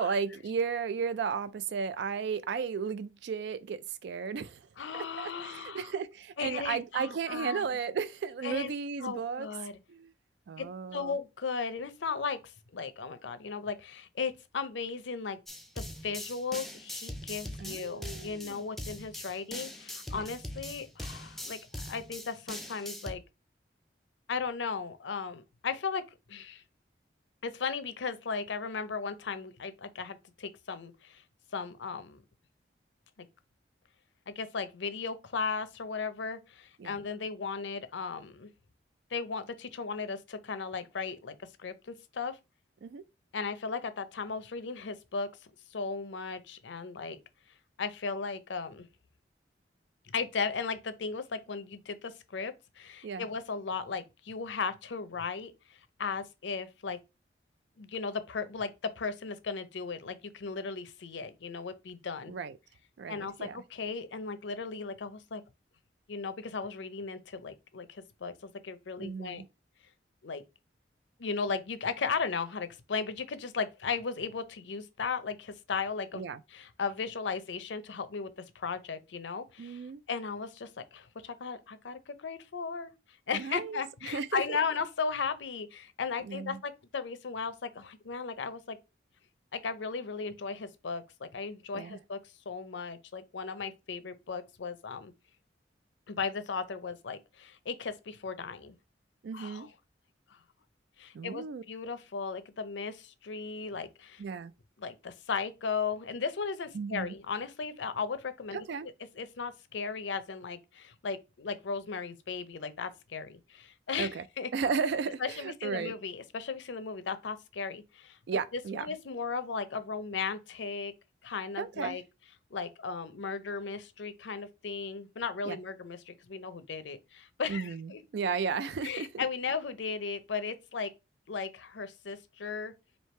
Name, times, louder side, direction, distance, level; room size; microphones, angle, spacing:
voice 1, 0.0-4.6 4.9-9.5 9.9-10.1 10.5-11.2 17.6-18.6 20.1-20.3 36.8-37.0 42.8-43.0 53.0-53.2 62.3-62.6 63.0-63.6 69.0-69.4 76.1-76.4 79.6-80.0 83.3-84.6 86.2-86.6 91.7-92.0 99.2-99.7 101.1-101.6 104.2-104.5 106.7-107.1 108.5-108.9 114.0-114.2 114.5-115.9 118.3-118.9 121.6-122.0 125.5-125.6 127.5-129.2, right 5 dB, 65° right, 0.3 m, -34 dB
voice 2, 4.8-5.9 6.4-7.6 8.4-8.7 9.0-9.7 10.6-10.7 10.9-15.4 15.8-23.2 24.3-26.0 26.3-26.6 27.4-31.2 31.5-32.2 34.3-38.5 39.1-42.4 43.3-45.3 45.7-47.2 47.8-48.9 50.1-55.5 56.0-57.0 57.8-62.3 63.1-65.4 66.1-69.4 70.2-70.4 71.2-76.2 76.5-82.9 83.3-88.8 89.5-92.2 92.5-95.1 96.1-98.8 99.3-99.7 100.3-100.4 101.0-104.2 104.8-108.6 109.1-114.5 115.2-118.2 118.7-120.9 121.2-122.0 122.5-128.0 128.8-130.9 131.3-132.7, left 5 dB, 80° left, 0.6 m, -36 dB
sound 1, 15.5-23.1, left 1 dB, ahead, 0.4 m, -41 dB
3.3 x 2.7 x 4.2 m
head